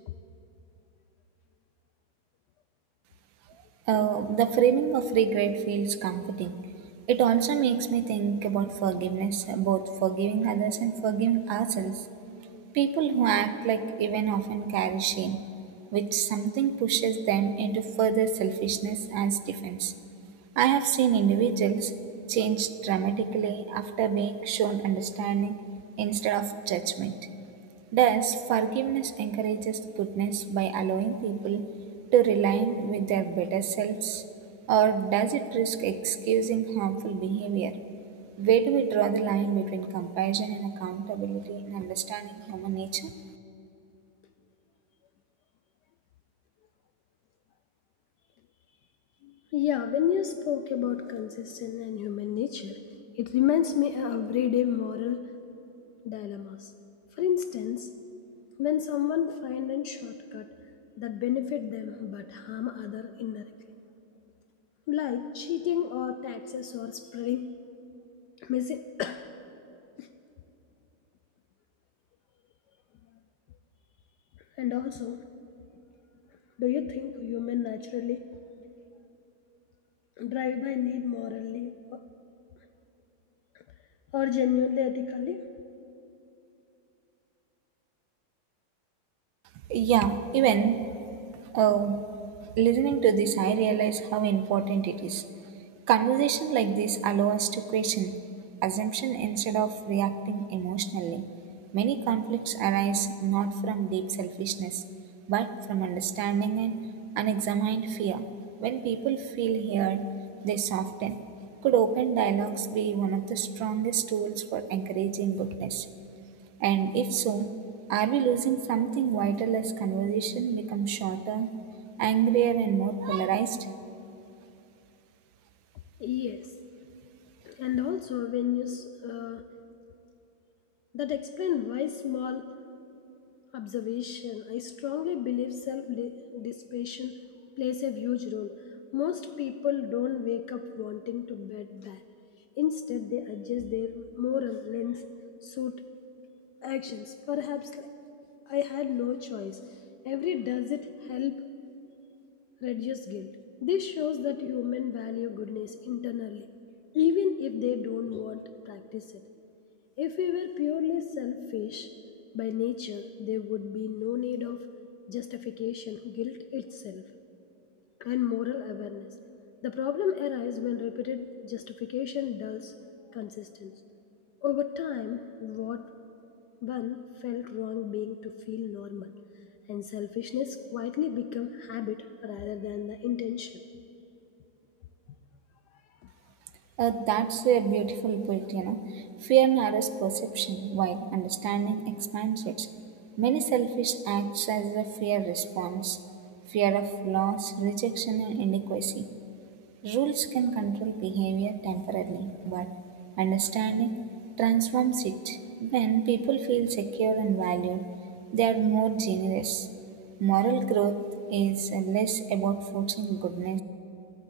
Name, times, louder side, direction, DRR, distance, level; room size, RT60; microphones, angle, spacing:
voice 1, 3.9-6.6 7.1-12.1 12.7-15.4 15.9-19.9 20.6-21.9 22.3-25.6 26.0-27.2 27.9-31.6 32.1-34.2 34.7-37.7 38.4-43.1 89.7-90.8 91.5-92.0 92.6-95.2 95.9-98.2 98.6-101.3 101.7-104.8 105.3-106.8 107.2-108.3 108.6-110.1 110.4-111.2 111.6-115.9 116.6-117.5 117.9-121.5 122.0-123.7 186.8-192.7 193.2-196.0 196.5-199.1 199.8-202.7 203.2-203.9 204.4-207.9 208.3-209.7 210.2-211.0 211.3-213.6, right 8 dB, 75° right, 13 dB, 1.4 m, -27 dB
voice 2, 49.2-52.8 53.2-55.2 56.0-56.7 57.1-57.9 58.6-60.5 61.0-63.5 64.9-67.5 68.4-69.3 70.0-70.1 74.6-75.2 76.6-78.3 80.2-82.0 84.1-85.4 126.0-126.5 127.4-129.4 130.9-132.5 133.5-137.2 137.6-138.6 138.9-142.0 142.6-145.0 145.4-145.8 146.6-147.9 148.5-151.4 152.6-153.3 153.6-156.5 156.9-159.1 160.0-161.9 162.3-164.7 165.1-167.0 168.0-169.1 169.6-172.7 173.1-173.7 174.4-175.8 176.6-179.1 179.7-183.6 186.0-186.1, left 10 dB, 75° left, 10 dB, 1.0 m, -31 dB
13.5 x 13.0 x 8.2 m, 2.8 s
omnidirectional pair, 2.2 m